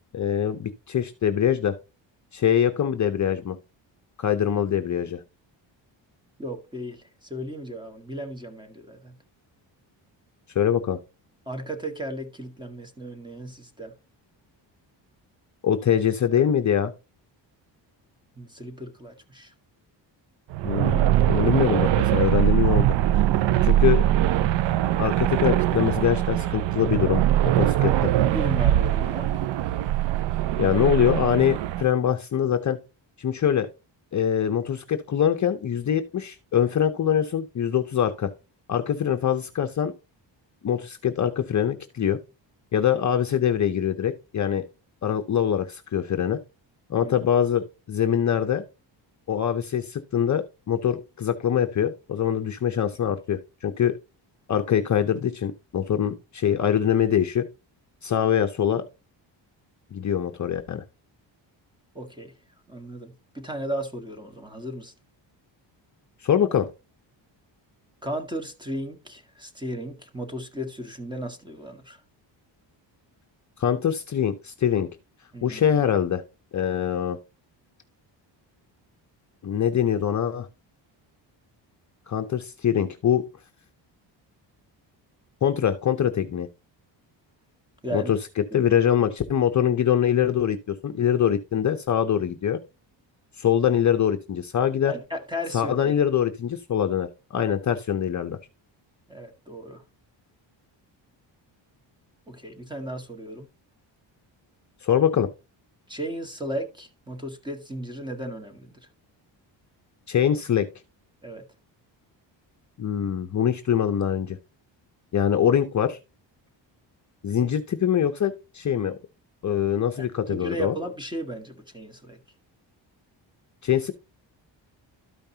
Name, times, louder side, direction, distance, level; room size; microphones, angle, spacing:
voice 1, 0.1-1.8 2.3-3.6 4.2-5.2 10.5-11.0 15.6-16.9 20.6-22.9 23.6-24.1 25.0-28.1 30.6-32.8 33.2-33.7 34.1-38.3 38.7-39.9 40.6-42.2 42.7-44.6 45.0-46.4 46.9-48.6 49.3-54.0 54.5-57.5 58.0-58.8 59.9-60.8 66.2-66.7 73.6-74.9 75.4-76.2 76.5-77.2 79.4-80.5 82.1-83.2 85.4-86.5 87.9-92.6 93.4-94.9 95.5-98.4 104.8-105.3 110.1-110.7 112.8-114.4 115.1-116.0 117.2-119.0 119.4-120.8 123.6-123.9, left 9 dB, 40° left, 0.7 m, -23 dB
voice 2, 6.4-9.1 11.5-13.9 18.4-19.5 28.2-29.3 47.0-47.1 61.9-62.3 62.7-64.9 68.0-72.0 75.3-75.6 87.8-88.1 94.8-95.9 99.1-99.8 102.3-103.5 105.9-108.8 111.2-111.4 120.0-122.2, right 1 dB, 10° right, 1.6 m, -35 dB
sound 1, 20.5-31.8, right 13 dB, 70° right, 0.5 m, -22 dB
13.0 x 5.2 x 2.8 m
cardioid pair, 120°, 45 cm